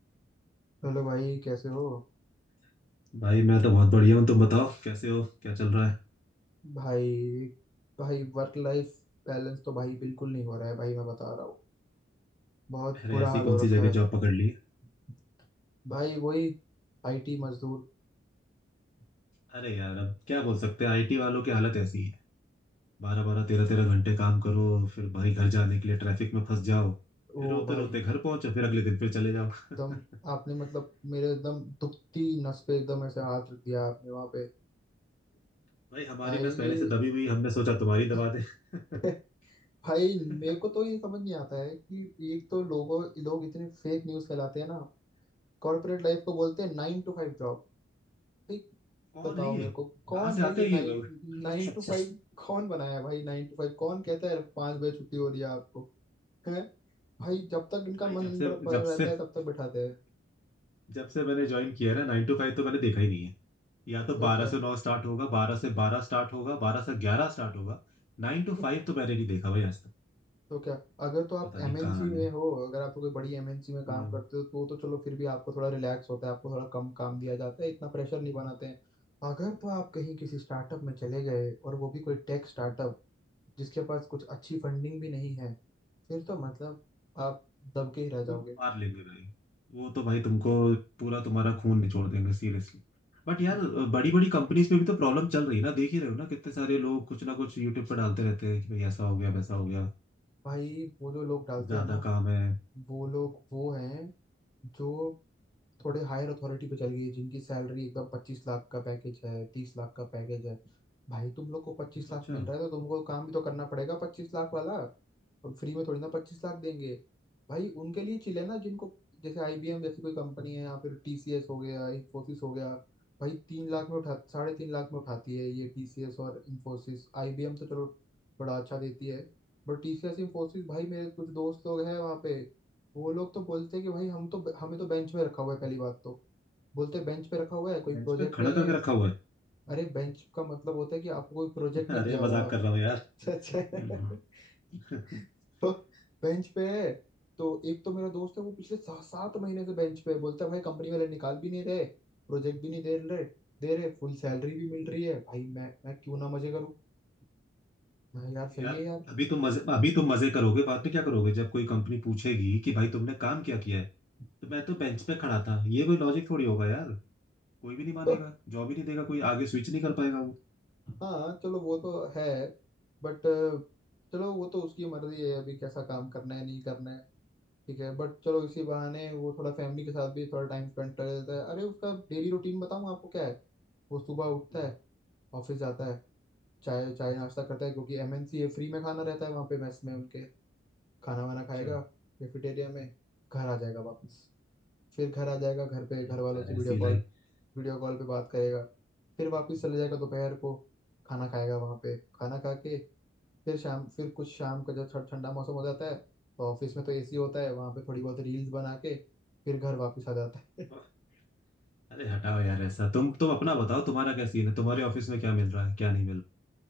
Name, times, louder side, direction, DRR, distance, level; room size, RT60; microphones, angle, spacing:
voice 1, 0.8-2.0 6.6-7.5 8.0-8.9 9.3-11.5 12.7-14.0 15.8-16.5 17.0-17.8 27.3-28.0 29.8-34.5 36.2-36.9 39.0-39.2 39.5-44.9 45.6-47.6 48.5-48.6 49.2-55.8 56.4-56.7 57.2-60.0 64.2-64.5 68.6-68.7 70.5-78.7 79.2-82.9 83.6-85.5 86.1-86.8 87.1-87.4 87.6-88.6 93.5-93.6 100.4-102.0 102.7-104.1 104.7-105.1 105.8-110.6 111.1-114.9 115.4-117.0 117.5-118.9 119.2-122.8 123.2-127.9 128.4-129.3 129.7-132.4 132.9-136.1 136.7-138.7 139.7-142.5 143.3-144.0 144.3-144.5 145.1-145.3 145.6-147.0 147.4-151.9 152.3-153.3 153.6-156.7 158.1-159.1 168.0-168.2 170.9-172.5 173.0-173.6 174.1-177.0 177.7-183.4 183.9-184.7 185.3-186.0 186.6-190.3 191.0-191.8 192.2-192.9 193.3-194.2 195.0-197.0 197.5-198.7 199.2-200.6 201.1-202.8 203.5-206.0 206.4-209.0 209.5-210.3 210.6-210.7, left 1 dB, 20° left, 2 dB, 0.9 m, -34 dB
voice 2, 3.1-6.0 13.0-14.5 19.5-22.1 23.0-26.9 27.4-29.8 35.9-39.0 49.1-49.7 50.2-51.1 51.6-52.0 58.0-58.1 58.4-59.1 60.9-63.3 63.9-67.8 68.2-69.8 71.5-72.2 73.9-74.2 88.3-89.3 89.7-92.7 93.3-99.9 101.7-102.6 112.3-112.5 137.9-139.1 141.9-143.0 143.8-143.9 144.9-145.2 158.6-158.8 159.1-163.9 164.4-167.0 167.6-170.3 191.6-191.7 196.3-197.0 210.7-210.8 211.9-216.2, left 2 dB, 40° left, 2 dB, 0.4 m, -28 dB
4.7 x 2.4 x 3.1 m, 0.28 s
head